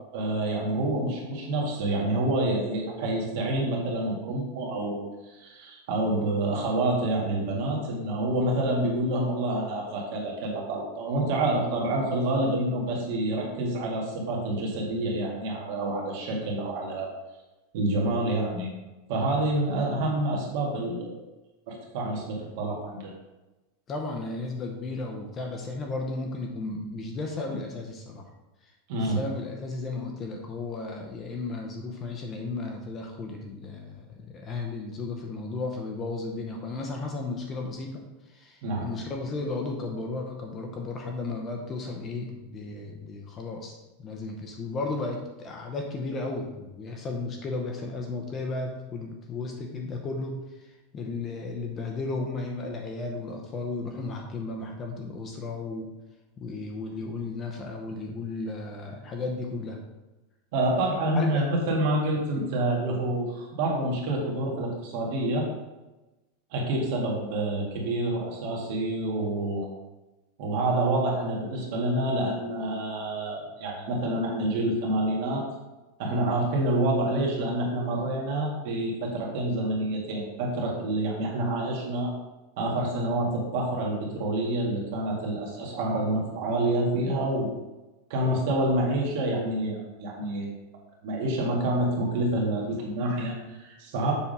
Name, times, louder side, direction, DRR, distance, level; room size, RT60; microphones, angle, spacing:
voice 1, 0.1-17.1 17.7-18.7 19.1-21.1 21.7-23.1 28.9-29.2 38.6-38.9 60.5-65.5 66.5-69.7 70.4-75.4 76.0-82.1 82.6-87.5 88.1-90.5 91.0-94.1, right 1 dB, 50° right, -1 dB, 1.9 m, -27 dB
voice 2, 23.9-28.3 28.6-28.7 29.0-50.7 50.9-55.9 56.4-59.8 61.1-61.5 62.0-62.2 88.3-88.4, left 3 dB, 20° left, 2 dB, 0.7 m, -34 dB
7.0 x 3.6 x 5.4 m, 1.1 s
supercardioid pair, 180°, 0 cm